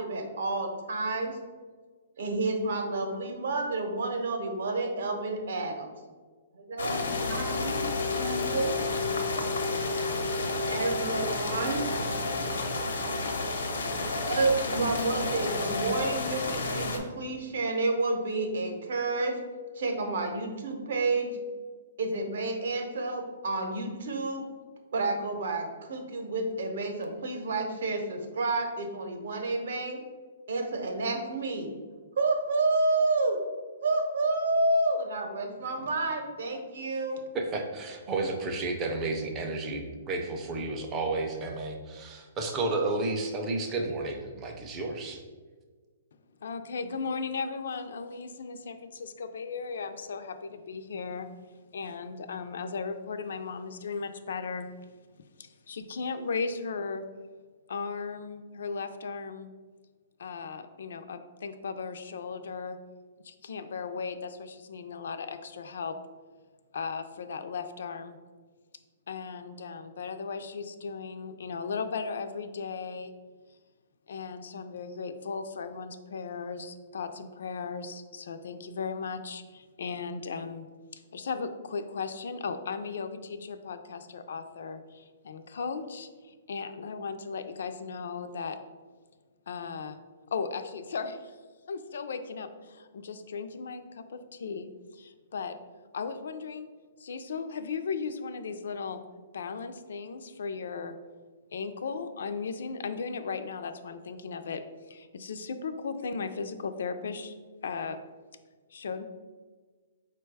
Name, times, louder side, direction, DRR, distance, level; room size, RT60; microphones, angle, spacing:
voice 1, 0.0-1.4 2.2-5.9 6.5-7.9 8.2-8.7 10.4-11.9 13.9-19.4 19.8-21.4 22.0-24.4 24.9-30.0 30.5-31.7 32.2-33.4 33.8-37.2, right 2 dB, 60° right, 4 dB, 0.7 m, -30 dB
sound 1, 6.8-17.0, left 3 dB, 90° left, 0.8 m, -30 dB
voice 2, 37.3-45.2, right 2 dB, 15° right, 2 dB, 0.4 m, -32 dB
voice 3, 46.4-51.3 51.7-54.7 55.4-57.1 57.7-59.5 60.2-62.8 63.2-66.0 66.7-68.2 69.1-73.1 74.1-88.6 89.5-90.0 90.3-91.3 91.7-95.6 95.9-96.7 97.0-99.0 99.3-101.0 101.5-107.3 107.6-108.0 108.7-109.0, left 5 dB, 65° left, 8 dB, 0.3 m, -36 dB
4.6 x 2.2 x 4.6 m, 1.4 s
hypercardioid pair, 175°, 0 cm